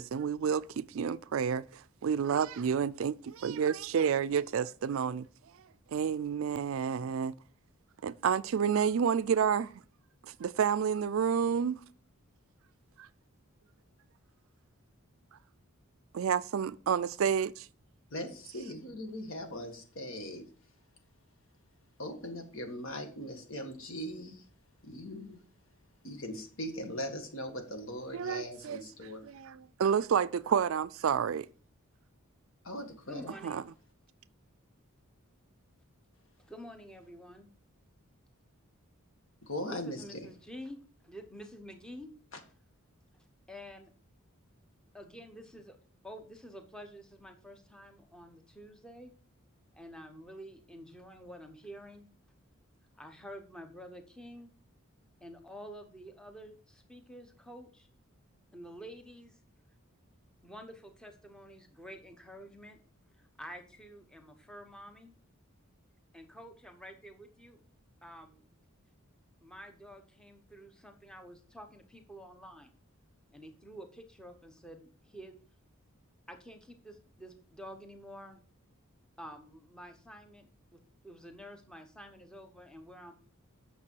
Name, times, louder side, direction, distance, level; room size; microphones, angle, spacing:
voice 1, 0.0-5.2 5.9-7.3 8.0-9.7 10.2-11.8 16.1-17.7 28.1-28.8 29.2-31.5 33.4-33.6, right 7 dB, 65° right, 0.4 m, -30 dB
voice 2, 18.1-20.4 22.0-24.5 24.8-25.4 26.0-29.2 32.6-33.4 39.4-40.2 42.3-42.4, left 1 dB, 65° left, 1.7 m, -40 dB
voice 3, 33.1-33.7 36.5-37.5 39.6-40.8 41.0-42.1 43.5-43.9 44.9-45.8 46.0-49.1 49.7-52.1 53.0-54.5 55.2-57.9 58.5-59.4 60.4-62.8 63.4-65.1 66.1-67.6 68.0-68.5 69.4-72.7 73.3-75.4 76.3-78.4 79.2-83.1, equal, 5° left, 0.9 m, -49 dB
8.7 x 6.6 x 4.6 m
head